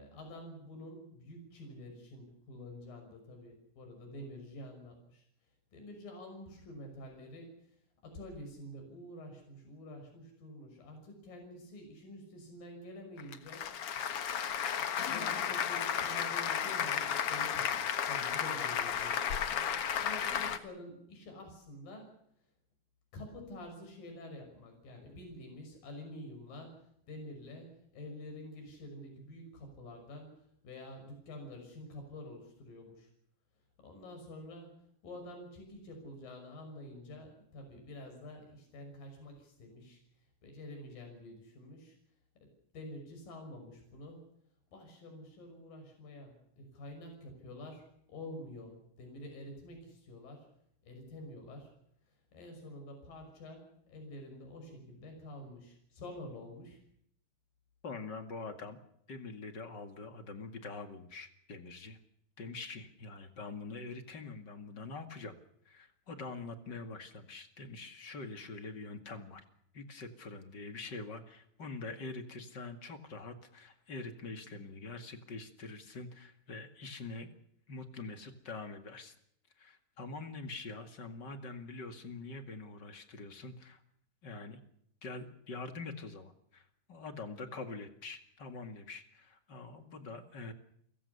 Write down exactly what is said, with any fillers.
Adam bunun büyük çiviler için kullanacağını tabii bu arada demirciye anlatmış. Demirci almış bu metalleri, atölyesinde uğraşmış, uğraşmış durmuş. Artık kendisi işin üstesinden gelemeyince Usta'nın işi aslında kapı tarzı şeyler yapmak. Yani bildiğimiz alüminyumla, demirle evlerin girişlerindeki büyük kapılardan veya dükkanlar için kapılar oluşturuyormuş. Ondan sonra bu adam çekiç yapılacağını anlayınca tabii biraz da işten kaçmak istemiş, beceremeyeceğim diye düşünmüş. Demirci salmamış bunu. Başlamışlar uğraşmaya. E, kaynak yapıyorlar, olmuyor. Demiri eritmek istiyorlar, eritemiyorlar. En sonunda parça ellerinde o şekilde kalmış. Sonra ne olmuş? Sonra bu adam demirleri aldığı adamı bir daha bulmuş, demirci. Demiş ki yani ben bunu eritemiyorum, ben buna ne yapacağım? O da anlatmaya başlamış. Demiş şöyle şöyle bir yöntem var. Yüksek fırın diye bir şey var. Onu da eritirsen çok rahat eritme işlemini gerçekleştirirsin ve işine mutlu mesut devam edersin. Tamam demiş ya, sen madem biliyorsun niye beni uğraştırıyorsun? Yani gel yardım et o zaman. O adam da kabul etmiş. Tamam demiş. Aa, bu da e,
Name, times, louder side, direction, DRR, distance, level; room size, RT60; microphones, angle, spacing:
voice 1, 0.0-5.3 5.7-7.7 8.0-13.7 14.8-22.1 23.1-33.1 33.8-34.8 35.0-40.0 40.4-42.0 42.4-44.2 44.7-50.5 50.8-51.7 52.3-56.8, left 1 dB, 70° left, 3 dB, 7.7 m, -48 dB
Applause, 13.2-20.6, left 8 dB, 55° left, 1.9 m, -33 dB
voice 2, 57.8-58.8 59.1-62.0 62.4-65.3 65.7-69.4 69.7-77.3 77.7-79.1 79.6-83.8 84.2-84.6 85.0-90.5, left 3 dB, 35° left, 8 dB, 2.2 m, -45 dB
30.0 x 16.5 x 6.9 m, 0.72 s
omnidirectional pair, 4.2 m